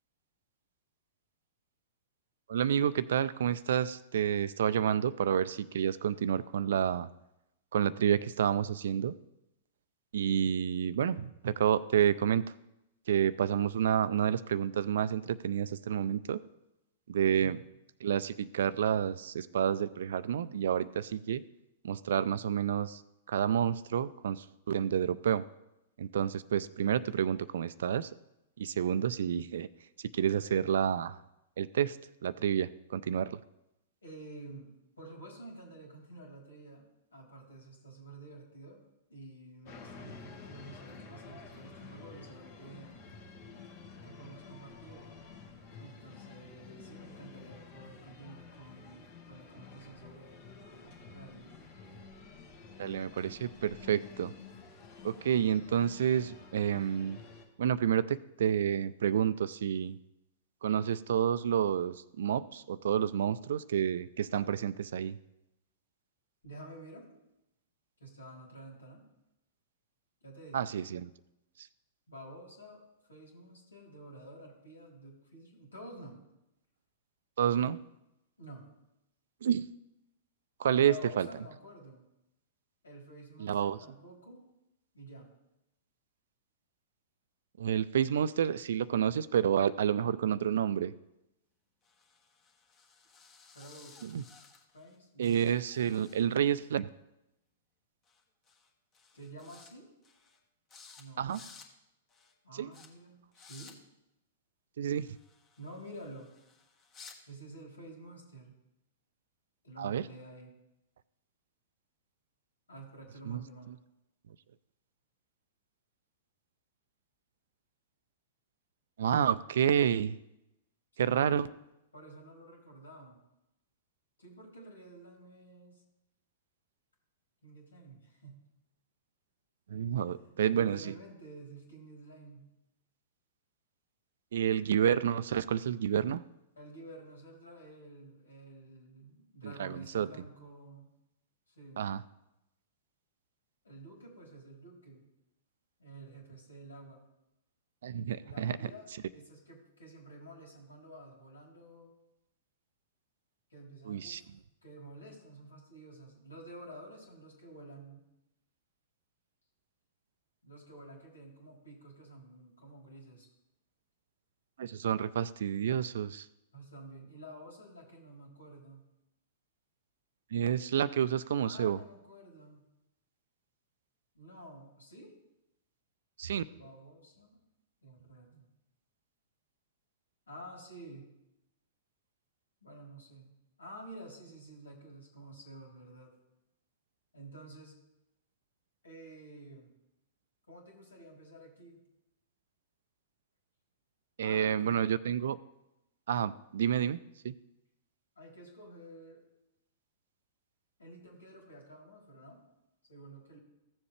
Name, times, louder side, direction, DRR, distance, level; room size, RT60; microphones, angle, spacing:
voice 1, 2.5-7.1 7.7-9.1 10.1-12.4 13.1-16.4 17.1-17.6 18.0-21.4 21.8-23.0 23.3-25.4 26.0-28.1 28.6-29.7 30.0-31.2 31.6-32.0 32.2-33.4 52.8-54.3 55.0-57.2 57.6-60.0 60.6-65.2 70.5-71.1 77.4-77.8 79.4-79.6 80.6-81.3 83.4-83.8 87.6-90.9 94.0-94.2 95.2-96.9 101.2-101.4 102.5-102.7 104.8-105.1 109.8-110.0 113.3-113.4 119.0-120.2 121.0-121.5 129.7-130.9 134.3-136.2 139.4-140.1 141.8-142.0 147.8-148.6 153.9-154.2 164.6-166.3 170.3-171.8 176.2-176.4 194.2-195.4 196.1-197.4, right 9 dB, 65° right, 17 dB, 0.4 m, -29 dB
voice 2, 34.0-38.8 39.1-43.0 44.0-45.1 45.8-51.6 66.4-67.1 68.0-69.0 70.2-70.7 72.1-72.8 73.1-76.2 78.4-78.7 80.8-82.0 82.8-84.4 84.9-85.3 93.5-94.0 94.7-95.7 99.1-99.9 101.0-101.5 102.4-103.8 105.6-106.3 107.3-108.6 109.6-110.5 112.7-113.7 121.0-121.4 121.9-123.2 124.2-125.8 127.4-128.4 130.1-132.5 136.5-140.9 141.5-141.9 143.6-145.1 145.8-147.0 148.2-151.9 153.5-154.3 154.6-158.1 160.4-163.3 166.5-168.9 171.4-172.6 174.1-175.1 176.2-177.4 177.8-178.5 180.3-181.1 182.6-183.3 183.6-186.1 187.1-187.7 188.8-189.7 190.5-191.8 194.2-194.8 198.2-199.2 200.8-202.4 202.9-203.4, right 1 dB, 80° left, 0 dB, 3.5 m, -50 dB
sound 1, 39.6-57.4, left 4 dB, 50° left, 1.7 m, -51 dB
sound 2, 91.8-95.0 95.2-96.7 98.1-98.2 98.5-98.7 98.9-99.7 100.0-100.4 100.7-101.0 101.3-101.7 102.1-102.3 102.7-102.9 103.3-103.7 104.9-107.2, left 5 dB, 30° left, 1.5 m, -56 dB
15.0 x 7.2 x 3.3 m, 0.89 s
figure-of-eight pair, 105°, 0 cm